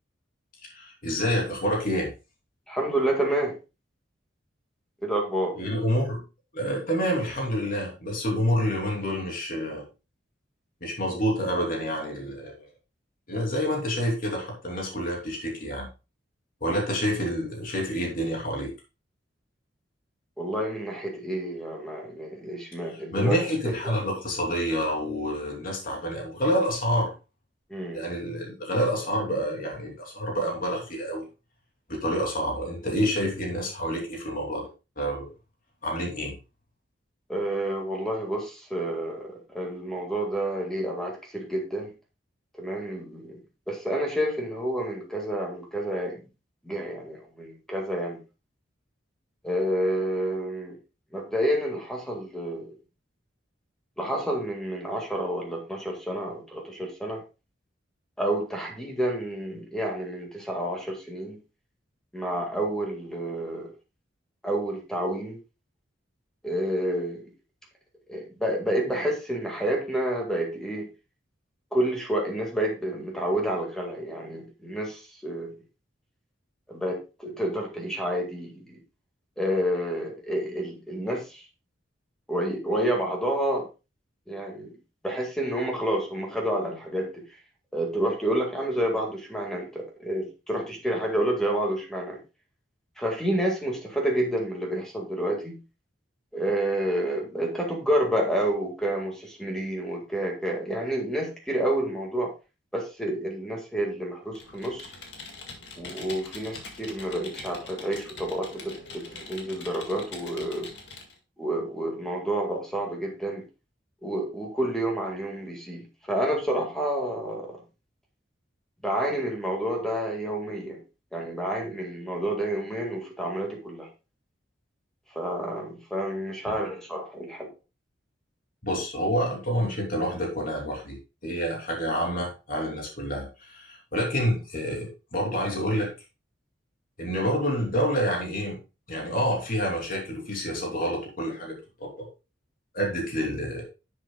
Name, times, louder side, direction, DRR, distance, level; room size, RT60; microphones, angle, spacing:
voice 1, 0.6-2.1 5.5-6.2 6.5-9.8 10.8-12.7 13.3-15.9 16.6-18.7 23.1-27.1 27.9-31.2 31.9-34.7 35.0-35.3 35.8-36.3 128.6-131.0 131.2-135.9 137.0-138.6 138.9-142.1 142.7-143.6, equal, 50° left, 0 dB, 3.1 m, -28 dB
voice 2, 2.7-3.6 5.0-5.6 20.4-23.4 23.8-24.0 27.7-28.0 37.3-41.9 42.6-43.4 43.7-46.2 46.6-48.2 49.4-50.8 51.1-52.7 54.0-57.2 58.2-61.4 62.1-63.7 64.4-65.4 66.4-67.3 68.1-70.9 71.7-75.5 76.7-78.8 79.4-81.5 82.3-83.7 84.3-84.7 85.0-87.2 87.7-92.2 93.0-95.6 96.3-102.3 102.7-104.9 105.8-110.7 111.4-113.4 114.0-117.6 118.8-120.8 121.1-123.9 125.1-127.5, right 1 dB, 5° left, 0 dB, 2.0 m, -29 dB
Computer keyboard, 104.3-111.1, left 4 dB, 65° left, 2.0 m, -43 dB
10.5 x 7.9 x 2.3 m, 0.29 s
head